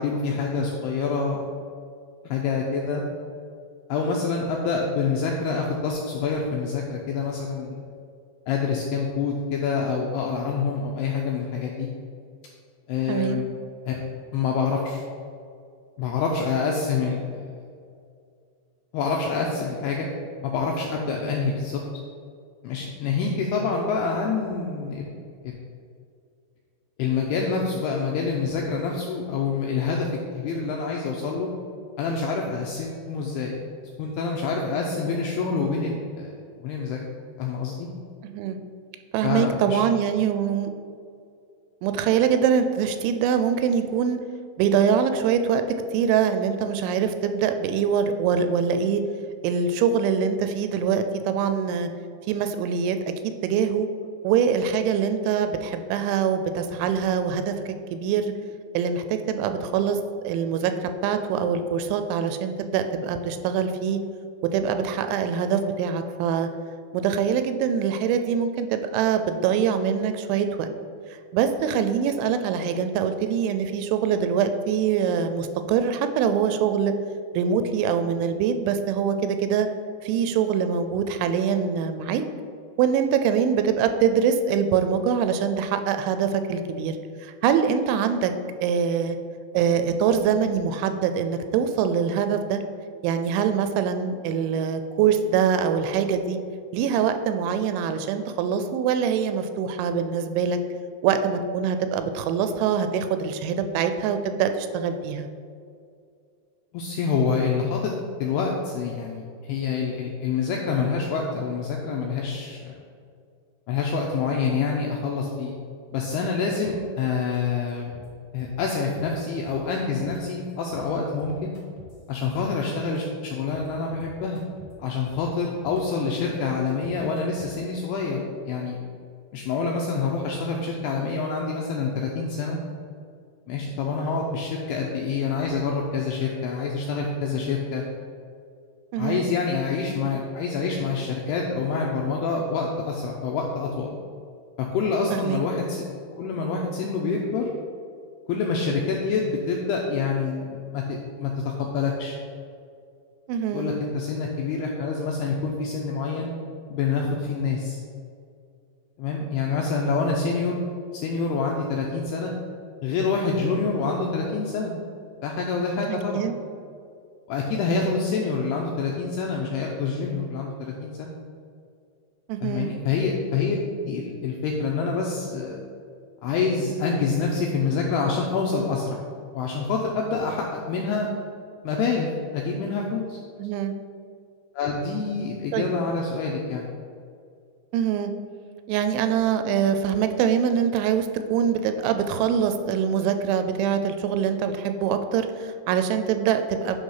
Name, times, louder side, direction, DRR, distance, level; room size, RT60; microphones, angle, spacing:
voice 1, 0.0-1.4 2.2-3.0 3.9-7.8 8.5-11.9 12.9-13.4 13.9-14.0 14.3-15.0 16.0-17.2 18.9-20.1 20.4-21.8 22.6-25.1 25.4-25.5 27.0-30.1 30.4-31.5 32.0-33.5 34.0-37.0 37.4-37.9 39.2-39.8 106.7-107.8 108.2-112.7 113.7-115.5 115.9-117.9 118.3-121.5 122.1-124.4 124.8-128.8 129.3-132.6 133.5-137.8 139.0-143.9 144.6-145.8 146.2-147.5 148.3-151.3 151.6-152.2 153.5-156.3 156.7-157.8 159.0-160.6 160.9-162.3 162.8-164.8 165.2-166.2 167.3-171.1 172.4-173.6 173.8-175.6 176.2-179.0 179.3-181.1 181.6-183.2 184.5-186.6, left 5 dB, 85° left, 0 dB, 2.3 m, -26 dB
voice 2, 13.1-13.4 38.2-38.6 39.1-40.7 41.8-44.2 44.6-45.6 45.9-49.0 49.4-51.9 52.3-53.0 53.4-53.9 54.2-58.3 58.7-60.0 60.2-64.0 64.5-66.5 66.9-70.7 71.1-76.9 77.3-79.7 80.0-82.2 82.8-88.3 88.6-89.2 89.5-92.6 93.0-96.4 96.7-100.6 101.0-105.3 138.9-139.2 145.1-145.4 153.3-153.7 165.9-166.3 172.3-172.7 183.4-183.7 185.5-185.7 187.7-188.1 188.7-196.8, right 7 dB, 85° right, 8 dB, 2.9 m, -24 dB
sound 1, 116.6-117.0 117.3-117.4 117.7-118.1 118.4-119.1 119.4-120.2 120.5-120.9 121.2-122.6 122.9-123.0 123.3-123.7 124.0-124.7 125.0-125.8 126.1-127.7, left 3 dB, 65° left, 1.9 m, -47 dB
10.0 x 3.4 x 5.5 m, 2.3 s
omnidirectional pair, 5.3 m